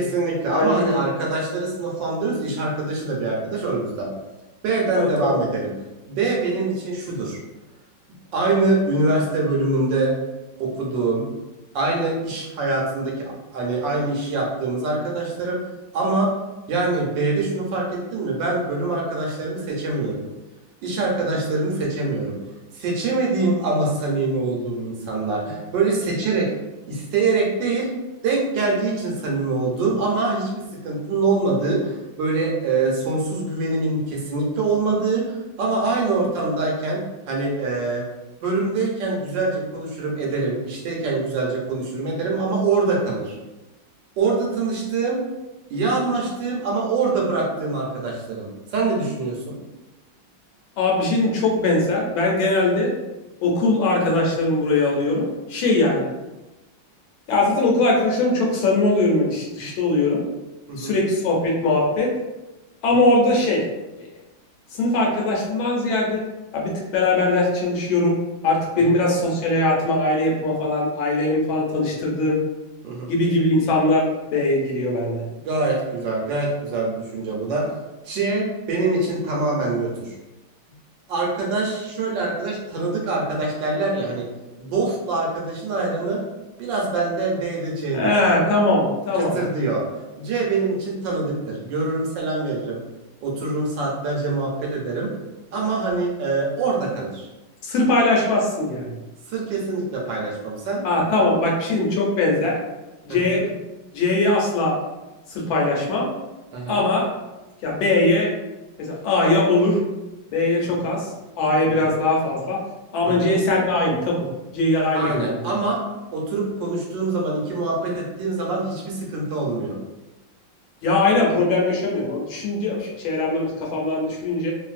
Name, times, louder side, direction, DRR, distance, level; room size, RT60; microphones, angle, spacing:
voice 1, 0.0-4.1 4.6-5.7 6.0-7.4 8.3-10.1 10.6-11.2 11.7-15.6 15.9-16.3 16.7-20.2 20.8-22.4 22.7-26.5 26.9-27.9 28.2-38.0 38.4-43.4 44.2-45.2 45.7-49.6 60.7-60.9 68.8-69.0 72.8-73.1 75.4-77.8 78.0-80.1 81.1-84.3 84.6-86.2 86.6-88.1 89.2-89.8 90.2-92.8 93.2-95.1 95.5-97.3 99.3-100.8 103.1-103.3 106.5-106.8 110.8-110.9 111.8-111.9 113.0-113.3 114.9-115.8 116.1-119.7, right 3 dB, 75° right, -2 dB, 1.3 m, -24 dB
voice 2, 0.5-1.0 5.0-5.4 50.8-52.9 53.4-56.1 57.3-60.2 60.7-62.1 62.8-63.6 64.0-64.1 64.8-66.2 66.5-68.1 68.4-72.4 73.1-75.2 87.9-89.4 97.6-98.9 100.8-102.6 103.0-103.5 103.9-104.8 105.3-106.1 106.7-107.1 107.6-108.3 108.8-109.8 110.3-111.1 111.4-112.6 112.9-114.2 114.5-115.4 120.8-124.5, left 2 dB, 85° left, -2 dB, 1.5 m, -21 dB
3.1 x 2.5 x 2.4 m, 1.0 s
omnidirectional pair, 2.1 m